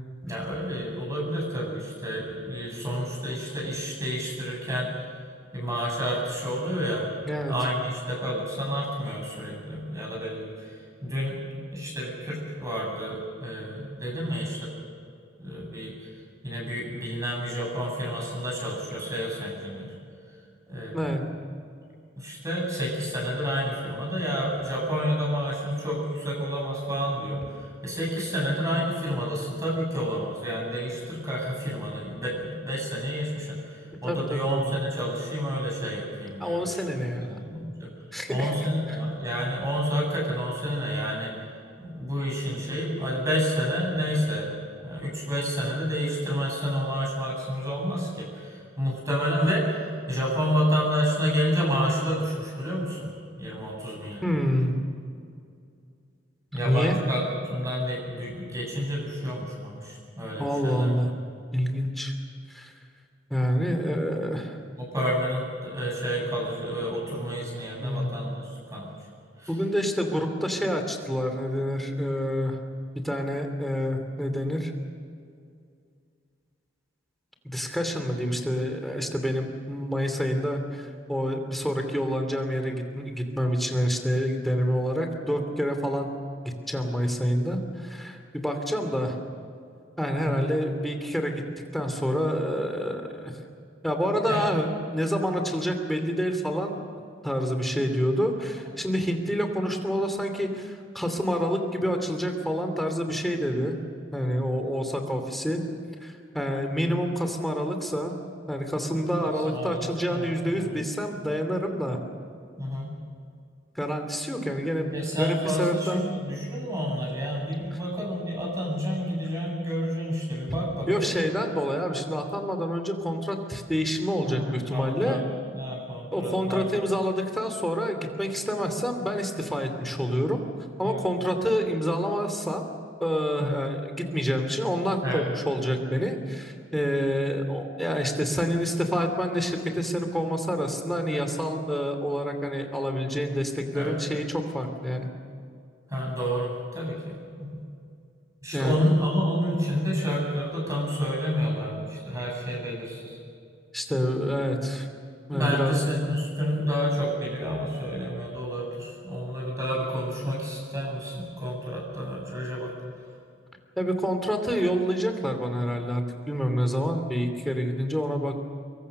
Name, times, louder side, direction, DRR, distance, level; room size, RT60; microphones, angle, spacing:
voice 1, 0.2-4.9 5.5-7.1 7.5-14.7 15.4-16.1 16.4-19.9 20.7-21.2 22.2-36.8 37.3-37.9 38.3-41.3 41.8-44.5 44.8-53.1 53.4-54.2 56.5-57.2 57.5-60.9 64.7-68.9 69.4-69.5 90.2-90.5 94.3-94.5 109.2-110.9 112.6-112.9 114.9-121.1 124.2-125.2 125.5-126.6 129.8-129.9 130.8-131.1 133.4-133.7 135.0-135.2 143.7-144.0 145.9-147.6 148.4-153.2 155.3-162.7, equal, 15° right, -2 dB, 8.0 m, -29 dB
voice 2, 7.2-7.5 20.9-21.2 34.1-34.6 36.4-37.4 38.1-38.5 54.2-54.7 56.6-57.0 60.4-61.1 61.5-62.1 62.5-62.7 63.3-64.6 67.8-68.1 69.5-72.6 73.0-74.7 77.4-86.1 86.4-89.1 90.0-91.4 91.7-93.3 93.8-96.8 97.2-103.7 104.1-105.6 106.0-108.1 108.5-112.0 113.7-116.0 120.9-125.2 126.1-130.4 130.8-132.6 133.0-145.1 148.5-148.8 153.7-154.9 155.3-155.7 156.1-156.2 163.8-166.0 166.3-168.4, equal, ahead, 4 dB, 2.8 m, -27 dB
25.0 x 22.5 x 6.7 m, 2.3 s
head